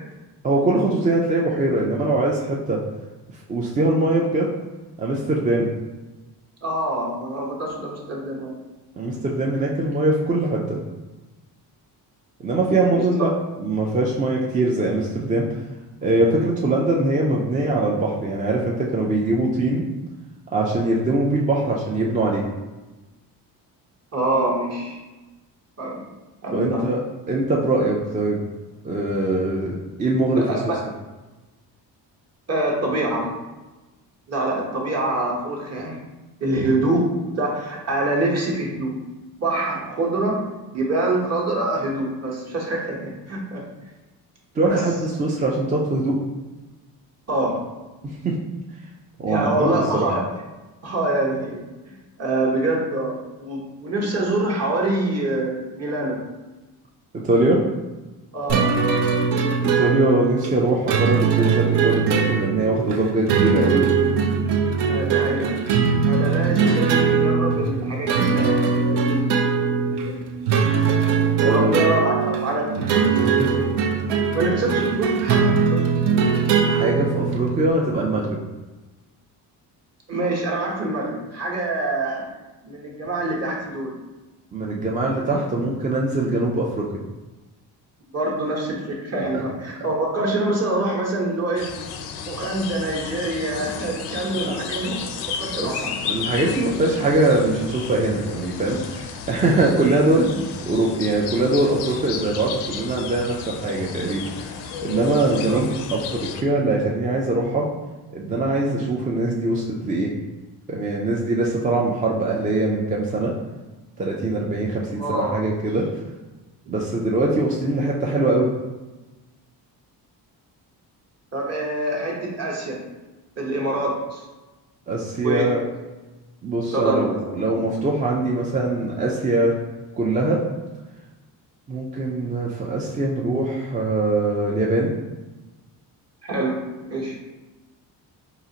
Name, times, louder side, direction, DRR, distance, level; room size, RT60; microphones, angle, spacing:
voice 1, 0.4-2.8 3.5-4.5 5.0-5.7 9.0-10.8 12.4-13.3 13.6-15.5 16.0-19.8 20.5-22.4 26.5-27.0 27.3-28.4 28.8-30.6 44.6-46.2 48.2-48.4 49.2-50.0 57.1-57.6 59.6-63.9 71.4-71.8 73.2-73.6 76.7-78.4 84.5-86.9 94.4-94.9 95.5-107.7 108.1-110.1 110.7-113.3 114.0-115.9 116.7-118.5 124.9-125.6 126.4-129.5 130.0-130.4 131.7-134.9, right 2 dB, 20° right, -2 dB, 0.3 m, -22 dB
voice 2, 6.6-8.6 12.9-13.3 24.1-25.0 25.8-26.0 26.4-26.9 30.4-30.8 32.5-33.4 34.3-36.0 36.4-39.0 39.4-40.5 40.7-43.6 44.6-44.8 47.3-47.6 49.3-50.2 50.8-56.2 58.3-58.7 64.9-65.5 66.0-70.5 71.4-73.2 74.3-75.8 80.1-82.3 82.6-84.0 88.1-91.7 92.3-95.1 95.4-95.9 105.2-105.6 115.0-115.3 121.3-122.8 123.4-124.2 125.2-125.5 126.7-127.4 136.2-137.2, right 2 dB, 40° right, -2 dB, 0.9 m, -25 dB
sound 1, 58.5-77.7, right 6 dB, 80° right, 0.5 m, -21 dB
sound 2, 91.6-106.4, left 6 dB, 75° left, 0.5 m, -33 dB
3.8 x 2.4 x 2.8 m, 1.1 s
cardioid pair, 100°, 40 cm